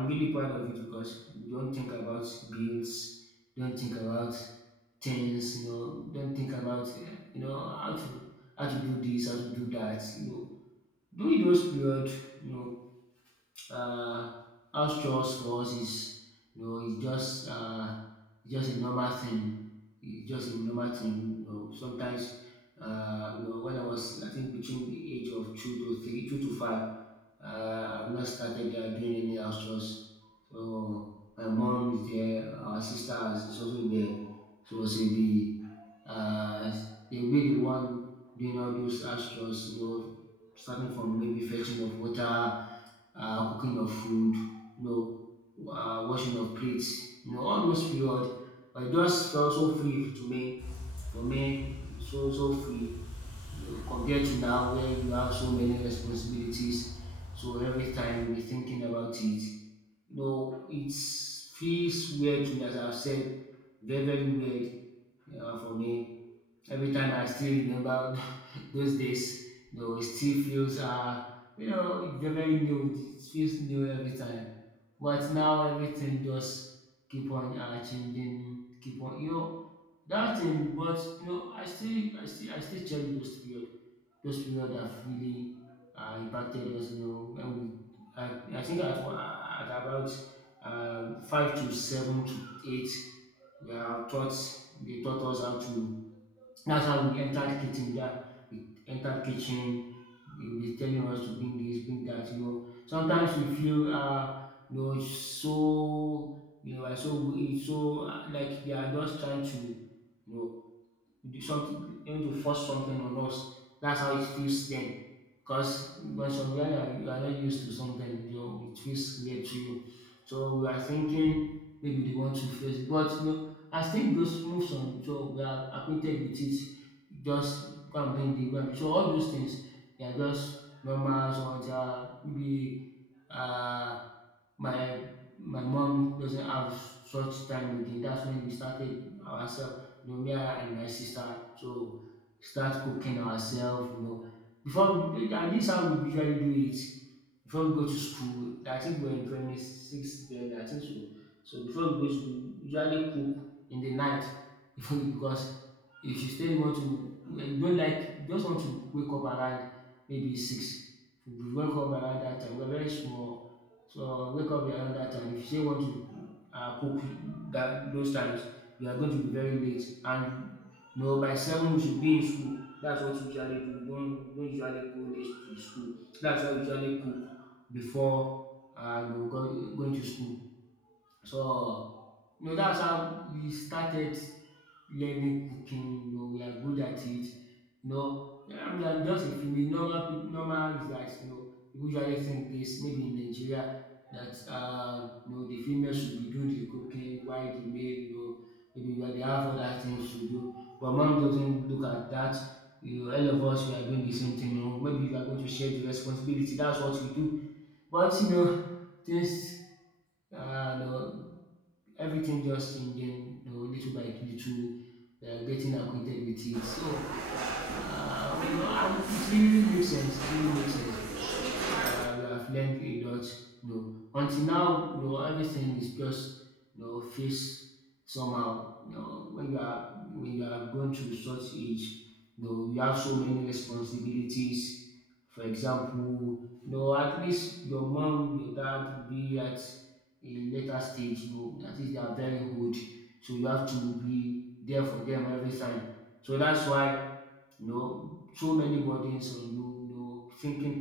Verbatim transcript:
I'm really proud of it because you don't think about bills, don't think about things, you know, don't think about eh, you know how to how to do this, how to do that. You know, during those period, you know, uh, house chores for us is you know it's just uh, it's just a normal thing. It's just a normal thing. You know, sometimes uh, you know when I was I think between the age of two to three, two to five, uh, I've not started uh, doing any house chores. So my mom is there, our sister is also there. So she will be uh, they will be the one doing all those house chores. You know, starting from maybe fetching of water, uh, cooking of food, you know, uh, washing of plates, you know, all those period. I just felt so free to me, for me, so so free, you know, compared to now where you have so many responsibilities. So every time you're thinking about it, you know, it feels weird to me, as I've said, very very weird uh, for me. Every time I still remember those days, you know, it still feels uh you know very very new. It feels new every time. But now everything just keep on uh, changing, keep on you know that thing. But you know, I still I still I still cherish those period. Those period have really uh, impacted us. You know, when we I, I think at, one- at about um, five to seven to eight, we are taught they taught us how to that's how we entered kitchen. Yeah, we entered kitchen. They be telling us to bring this, bring that. You know, sometimes we feel uh, you know, so you know, so it's so uh, like they are just trying to you know do something, they want to force something on us. That's how it feels then. Because when somewhere you are, you are not used to something, you know, it feels weird to you. So we are thinking maybe they want to face, but you know, as things goes moves on, so we are acquainted with it. Just go and bring the go so all those things they are just normal. So until maybe uh my my mom doesn't have such time again. That's when we started ourselves, you know, me and my sister. So start cooking ourselves, you know. Before we, and this is how we usually do it. Before we go to school, I think we were in primary six then, I think so. So before we go to school, we usually cook in the night because if you still want to, you don't like, you just want to wake up around maybe six. If you wake up around that time, we're very small. So wake up around that time. If you still want to uh, cook that those times, you are going to be very late. And you know, by seven we should be in school. That's what we usually do. We don't, we don't usually go late to school. That's why we usually cook before uh, you know, go, going to school. So, you know, that's how we started learning cooking. You know, we are good at it. You know, I mean, I'm just a female. Normal, peop- normal is that, you know, people usually think this, maybe in Nigeria, that, uh, you know, the female should be doing the cooking, while the male, you know, maybe they have other things to do. But mom doesn't look at that. You know, all of us, we are doing the same thing. You know, maybe we are going to share the responsibility. That's what we do. But, you know, things uh, no, everything just changing, you know, little by little, uh, getting acquainted with it. So, uh, you know, and it really makes sense. It really makes sense. Uh, we have learned a lot. You know, until now, you know, everything is just, you know, face somehow. You know, when you are when you are going to such age, you know, you have so many responsibilities. For example, you know, at least your mom, your dad will be at a later stage, you know, at least they are very old. So you have to be there for them every time. So that's why, you know, so many burdens on you, you know, thinking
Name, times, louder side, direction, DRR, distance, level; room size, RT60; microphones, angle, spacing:
voice 1, 0.0-3.1 3.6-4.5 5.0-8.3 8.6-10.4 11.1-12.7 13.6-14.3 14.7-16.1 16.5-18.0 18.4-19.5 20.0-22.3 22.8-26.9 27.4-30.0 30.5-31.0 31.4-34.4 34.6-35.8 36.0-38.0 38.3-40.1 40.4-42.8 43.1-44.5 44.8-45.1 45.6-48.3 48.7-50.5 51.1-52.9 53.5-56.9 57.3-59.5 60.1-63.3 63.8-64.7 65.3-66.0 66.6-69.4 69.7-71.2 71.6-74.5 75.0-76.6 77.1-78.6 78.8-79.5 80.1-83.6 84.2-87.7 88.1-90.2 90.6-93.1 93.4-95.9 96.4-98.2 98.5-98.6 98.9-99.9 100.3-102.6 102.9-104.3 104.7-106.3 106.6-109.7 110.3-110.5 111.2-113.4 113.8-114.9 115.5-121.5 121.8-123.5 123.7-130.5 130.8-132.7 133.3-133.9 134.6-135.1 135.4-139.7 140.0-141.9 142.4-144.3 144.6-146.9 147.5-151.0 151.4-153.4 153.7-154.3 154.8-155.5 155.9-159.6 160.1-160.8 161.3-163.4 163.9-168.4 168.8-170.5 170.8-175.9 176.2-178.3 178.7-180.3 181.2-181.8 182.4-184.3 184.9-187.3 187.8-188.2 188.5-191.4 191.7-193.7 194.1-198.3 198.7-202.4 202.8-207.4 207.9-208.6 209.0-209.5 210.3-211.4 212.0-214.7 215.2-217.0 217.7-221.0 221.7-223.3 223.6-226.3 226.7-227.6 228.1-231.9 232.4-234.8 235.3-236.4 236.6-239.7 240.2-242.8 243.2-245.8 246.2-247.0 247.6-250.7, right 1 dB, 5° left, -8 dB, 0.6 m, -33 dB
sound 1, 50.6-58.2, left 1 dB, 60° left, 0.6 m, -41 dB
sound 2, 216.5-222.1, right 3 dB, 80° right, 0.3 m, -35 dB
2.4 x 2.4 x 2.6 m, 1.0 s
head